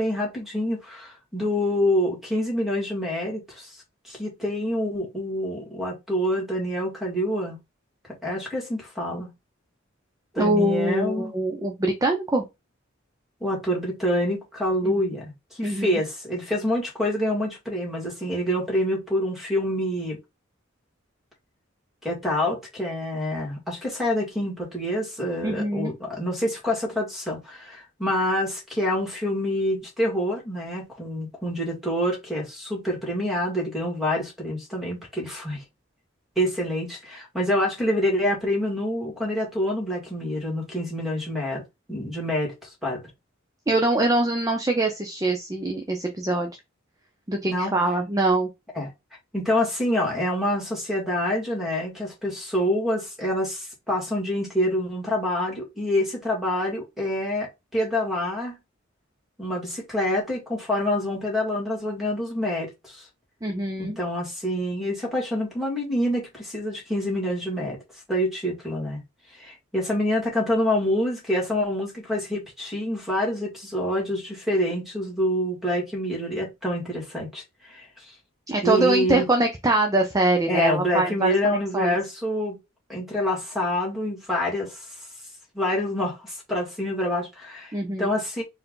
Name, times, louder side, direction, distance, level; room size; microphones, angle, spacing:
voice 1, 0.0-3.7 4.1-7.6 8.2-9.3 10.3-11.3 13.4-20.2 22.0-35.6 36.3-41.6 41.9-42.5 42.8-43.0 47.5-47.7 48.7-48.9 49.3-58.6 59.4-63.0 63.8-67.8 68.1-69.0 69.4-77.8 78.6-79.3 80.5-82.6 82.9-84.8 85.5-88.4, left 1 dB, ahead, 1.8 m, -26 dB
voice 2, 10.3-12.5 14.8-14.9 15.6-16.0 25.4-25.9 43.7-46.5 47.3-48.5 63.4-64.0 78.5-82.0 87.7-88.1, right 2 dB, 15° right, 0.5 m, -23 dB
4.5 x 2.6 x 3.7 m
head